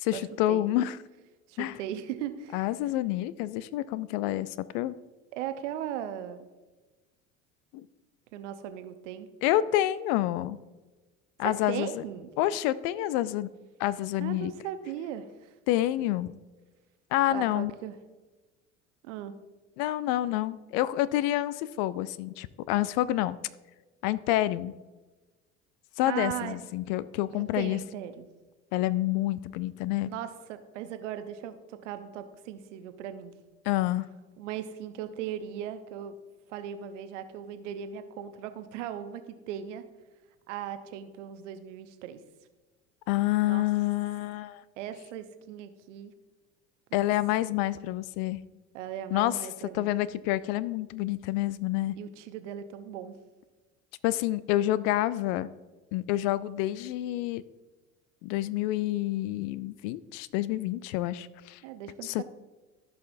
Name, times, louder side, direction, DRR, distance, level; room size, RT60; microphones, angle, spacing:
voice 1, 0.0-1.0 1.6-1.8 2.5-4.9 7.7-7.9 9.4-10.6 11.4-12.0 12.4-13.5 13.8-14.5 15.7-16.3 17.1-17.7 19.8-23.4 24.0-24.7 26.0-27.8 28.7-30.1 33.7-34.1 43.1-44.6 46.9-48.4 49.1-49.4 49.7-52.0 54.0-55.5 55.9-57.4 58.2-61.6 62.0-62.2, left 14 dB, 55° left, 17 dB, 0.5 m, -28 dB
voice 2, 1.5-2.6 5.3-6.5 8.3-9.3 11.4-12.3 14.2-15.5 17.3-18.0 19.0-19.3 26.1-26.6 27.3-28.3 30.1-33.3 34.4-36.1 36.5-39.8 40.5-42.2 43.4-43.6 44.8-46.1 46.9-47.0 48.7-49.9 51.9-53.2 61.6-62.2, right 10 dB, 70° right, 10 dB, 0.8 m, -38 dB
15.5 x 5.6 x 2.6 m, 1.2 s
figure-of-eight pair, 65°, 38 cm